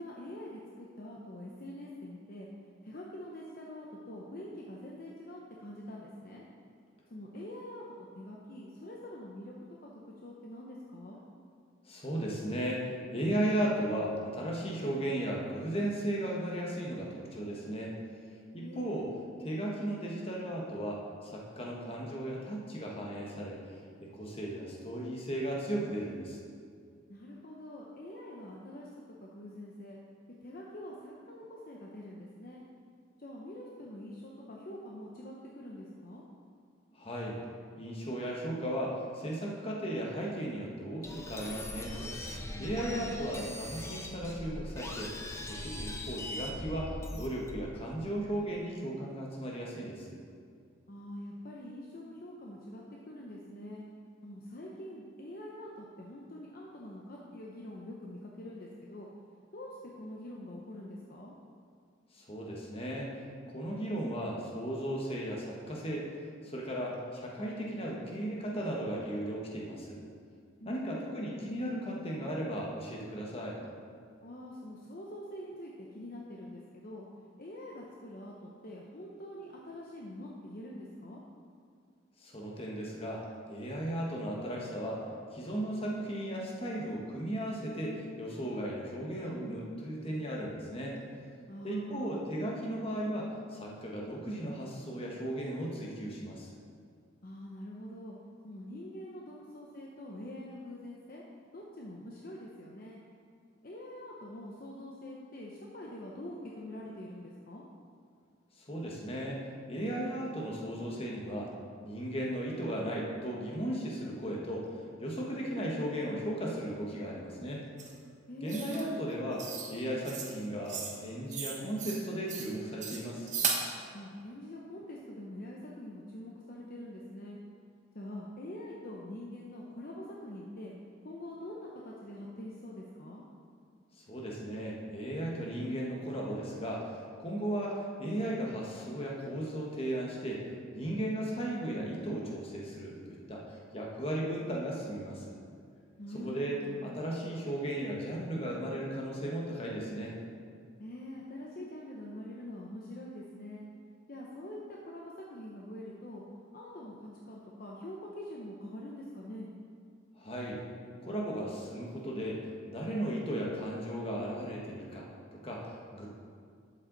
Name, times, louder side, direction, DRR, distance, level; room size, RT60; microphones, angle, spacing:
voice 1, 0.0-2.5 2.8-6.4 7.1-7.8 8.1-9.5 9.8-11.2 18.6-19.1 27.1-28.9 29.2-30.0 30.4-32.6 33.2-36.2 42.5-43.1 50.9-53.8 54.2-59.1 59.5-61.3 70.6-71.2 74.2-77.0 77.4-81.2 91.5-92.2 97.2-98.1 98.4-101.2 101.5-103.0 103.6-107.6 118.3-118.8 123.9-127.4 127.9-130.7 131.0-133.2 146.0-146.8 150.8-153.6 154.1-156.2 156.5-159.5, left 1 dB, 45° left, -3 dB, 0.9 m, -45 dB
voice 2, 11.8-17.9 18.5-19.1 19.4-23.6 24.0-26.4 36.9-37.4 37.8-42.0 42.6-45.1 45.5-50.2 62.1-63.2 63.5-66.1 66.4-70.0 70.6-73.6 82.2-85.0 85.3-91.0 91.6-96.5 108.7-109.4 109.7-111.5 111.8-117.7 118.4-123.3 134.1-140.4 140.7-145.4 146.1-150.1 160.1-160.6 161.0-166.1, right 1 dB, 30° left, -2 dB, 1.5 m, -36 dB
sound 1, 41.0-47.8, left 1 dB, 15° left, 0.7 m, -41 dB
sound 2, 117.8-117.9 118.5-118.8 119.4-119.7 120.1-120.3 120.7-121.0 121.3-122.0 122.3-122.5 122.8-123.7, right 6 dB, 40° right, 1.1 m, -35 dB
12.0 x 7.6 x 4.0 m, 2.2 s
head